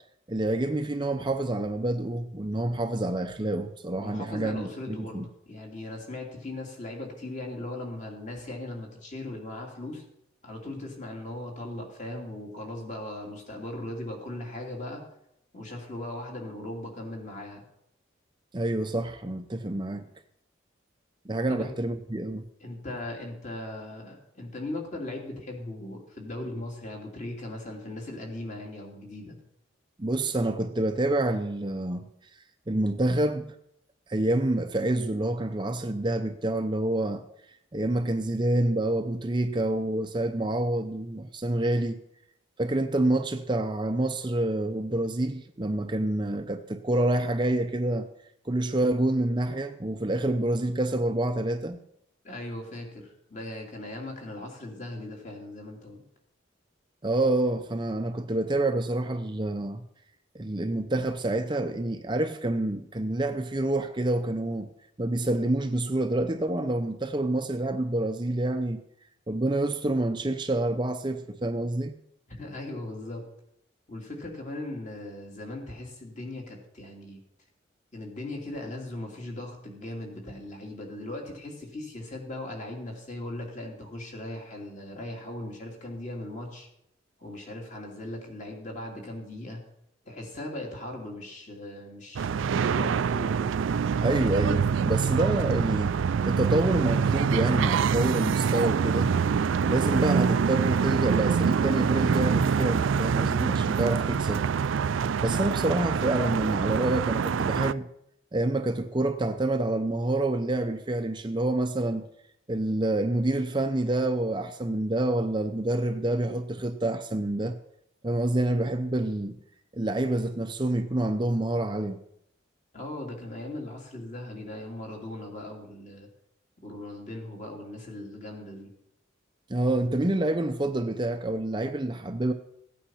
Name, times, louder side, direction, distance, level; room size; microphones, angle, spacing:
voice 1, 0.3-5.3 18.5-20.1 21.3-22.4 30.0-32.1 32.7-33.5 34.1-37.3 37.7-42.0 42.6-48.1 48.4-51.8 57.0-59.8 60.3-64.7 65.0-68.8 69.3-71.9 94.0-96.0 96.2-99.1 99.7-104.5 105.2-107.9 108.3-112.1 112.5-117.6 118.0-119.4 119.7-122.0 129.5-132.3, right 1 dB, 25° right, 0.6 m, -27 dB
voice 2, 4.0-10.0 10.4-15.0 15.5-17.6 21.5-21.7 22.6-29.4 52.2-56.0 72.4-73.3 73.9-77.2 77.9-86.7 87.2-89.6 90.1-93.4 122.7-126.1 126.6-128.7, left 1 dB, 40° left, 2.9 m, -38 dB
sound 1, 92.2-107.7, right 6 dB, 80° right, 0.4 m, -25 dB
16.0 x 9.0 x 5.7 m
head